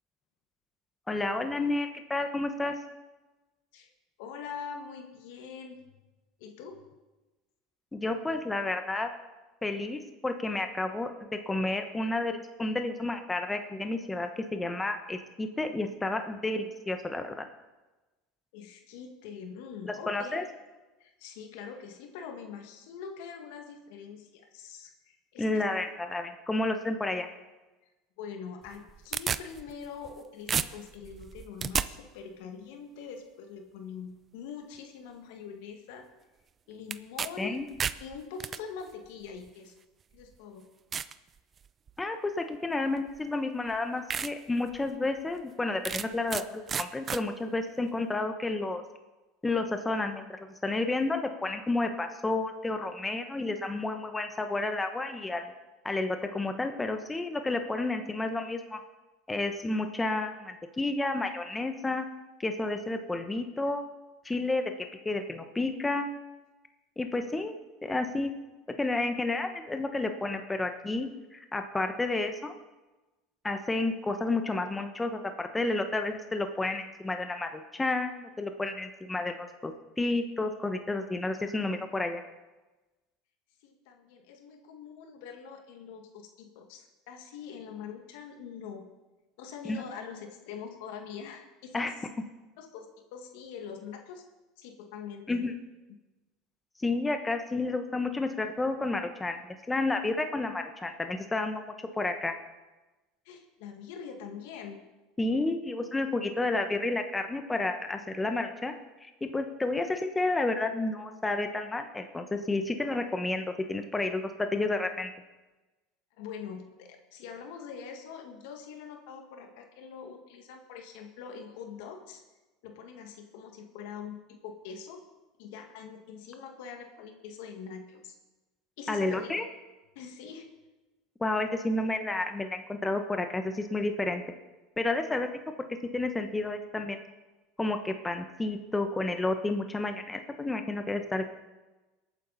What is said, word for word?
Hola, hola, Ner, ¿qué tal? ¿Cómo estás? Hola, muy bien. ¿Y tú? Yo, pues, la verdad, feliz porque me acabo de comer una deli- un delicioso manjar de aquí de mi ciudad que se llama esquite y estaba delicioso, la verdad. Esquite, mm, ¿Los ok. conoces? Sí, claro que sí, pero me imagino que hay algunas diferencias. Es La que, verdad, a ver, ¿cómo los hacen por allá? bueno, aquí primero utilizan pues el elote normal, súper caliente, después le ponen muchísima mayonesa, limón ¿Eh? y un poquito de mantequilla y queso. Eso es todo. Ah, pues aquí generalmente sí es lo mismo, nada más que muchas veces, bueno, dependiendo claro de dónde los compres, pero muchas veces he encontrado que los, los sazonan mientras los están hirviendo, le ponen como de pasote o romero y les da muy, muy buen sabor al agua y al, al elote como tal, pero sí, lo que le ponen encima es lo mismo, es mucha mantequilla, mayonesa, queso de ese de polvito, chile del que pica y del que no pica, y pues sí, así en general en general es, es lo que le ponen, pero aquí, aparte de eso, hacen cosas mucho más monchosas. Aparte del elote, a veces te lo ponen encima de una maruchan, o te lo ponen encima de unos tostitos, cositas así. No sé si hacen lo mismo por allá. Sí, también es muy común verlo en los tostitos, casi en la maruchan no. No se han ido a los extremos todavía. Quizás los tostitos sí, en los nachos sí, totalmente. Ujú. Sí, acá sí les gusta mucho mezclar todo con maruchan. Mezclan la birria con la maruchan. También se está dando mucho por acá. La birria también. Sí, y usan el juguito de la birria y la carne para hacer la maruchan. Y pues te voy a ser sincera, la verdad no sabe tan mal. Entonces sí, sí te lo recomiendo si tienes por ahí los dos platillos de repente. Bueno, eh, si hablamos de eso, yo sí lo he notado por acá que lo utilizan, por ejemplo, en hot dogs. Lo ponen así como si fuera un tipo queso y ya en- encima todavía le ponen queso de nachos. Y sí ¿Al sabe elote? rico. Sí. Wow, ese sí no me la, me la he encontrado por acá, ese sí es muy diferente. Pero ha de saber rico porque sí tiene sentido, es también como que pancito con elote y mucha mayonesa, pues me imagino que debe estar bien.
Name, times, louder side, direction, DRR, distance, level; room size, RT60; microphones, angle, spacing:
voice 1, 1.1-2.7 7.9-9.1 9.6-17.5 19.8-20.4 25.4-27.3 37.4-37.6 42.0-48.8 49.4-55.5 55.8-58.8 59.3-62.1 62.4-63.8 64.2-66.1 67.0-67.5 67.8-68.3 68.8-72.5 73.4-82.2 89.6-89.8 91.7-91.9 95.3-95.5 96.8-102.4 105.2-108.7 109.0-115.1 128.9-129.4 131.2-134.2 134.8-135.4 135.9-137.0 137.6-141.2, left 2 dB, 15° left, 7 dB, 1.1 m, -31 dB
voice 2, 4.2-5.8 6.4-6.8 18.5-20.4 21.0-25.6 28.2-36.1 36.7-37.6 38.0-39.7 40.1-40.7 83.6-88.9 89.4-92.0 92.6-94.2 94.6-95.5 103.3-104.9 116.2-122.2 122.6-125.0 125.4-128.2 128.8-129.4 130.0-130.5, left 6 dB, 75° left, 5 dB, 1.8 m, -44 dB
sound 1, 28.6-30.2 30.5-31.9 36.9-37.3 37.6-38.6 39.5-39.6 40.2-40.3 40.9-41.1 41.6-42.0 43.1-43.2 43.7-43.8 44.1-44.3 44.7-44.8 45.8-46.4 46.7-47.2, right 7 dB, 30° right, 0.5 m, -32 dB
22.0 x 9.2 x 4.1 m, 1.1 s
supercardioid pair, 105°, 0 cm